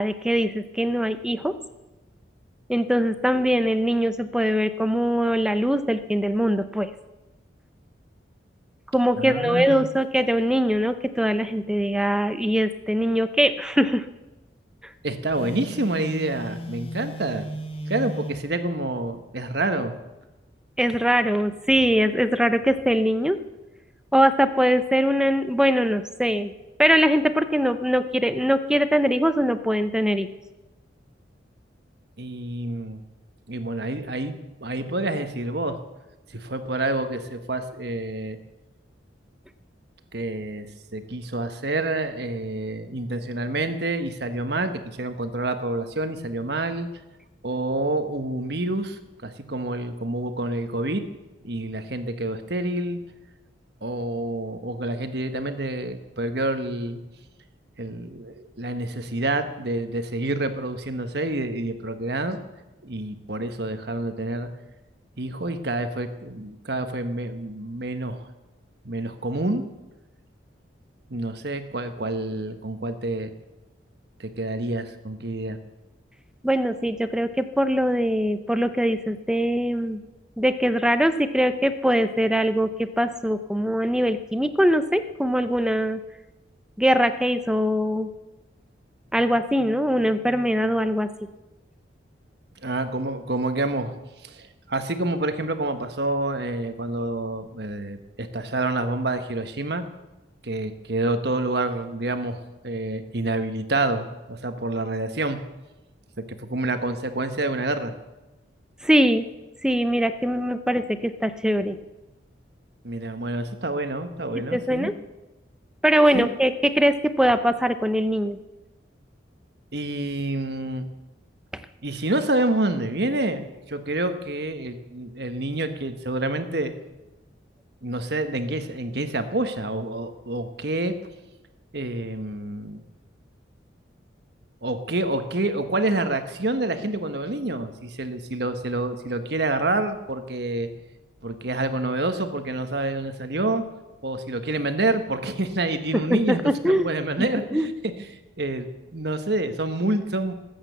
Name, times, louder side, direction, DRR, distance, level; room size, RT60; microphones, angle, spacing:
voice 1, 0.0-1.5 2.7-6.9 8.9-14.0 20.8-23.4 24.1-26.5 26.8-30.3 76.4-80.0 80.4-86.0 86.8-88.1 89.1-91.1 108.8-109.3 109.6-111.8 114.5-114.9 115.8-118.4 146.1-146.9 147.2-147.3 147.5-147.7, equal, 5° right, 11 dB, 0.6 m, -22 dB
voice 2, 9.2-9.9 15.0-17.5 17.9-20.0 32.2-33.0 33.5-35.8 36.3-38.4 40.1-40.7 40.9-46.9 47.4-51.0 51.4-53.0 53.8-57.0 57.8-62.4 62.8-64.5 65.2-68.3 68.8-69.7 71.1-73.3 74.2-75.6 92.6-93.9 94.2-99.8 100.4-105.4 106.4-107.9 112.8-114.9 116.1-116.3 119.7-120.9 121.8-126.7 127.8-131.0 131.7-132.8 134.6-140.7 141.2-143.6 144.0-147.7 148.0-150.3, right 2 dB, 60° right, 8 dB, 1.3 m, -28 dB
Telephone, 15.3-18.4, equal, 30° left, 1.1 m, -35 dB
19.5 x 8.7 x 6.9 m, 1.1 s
head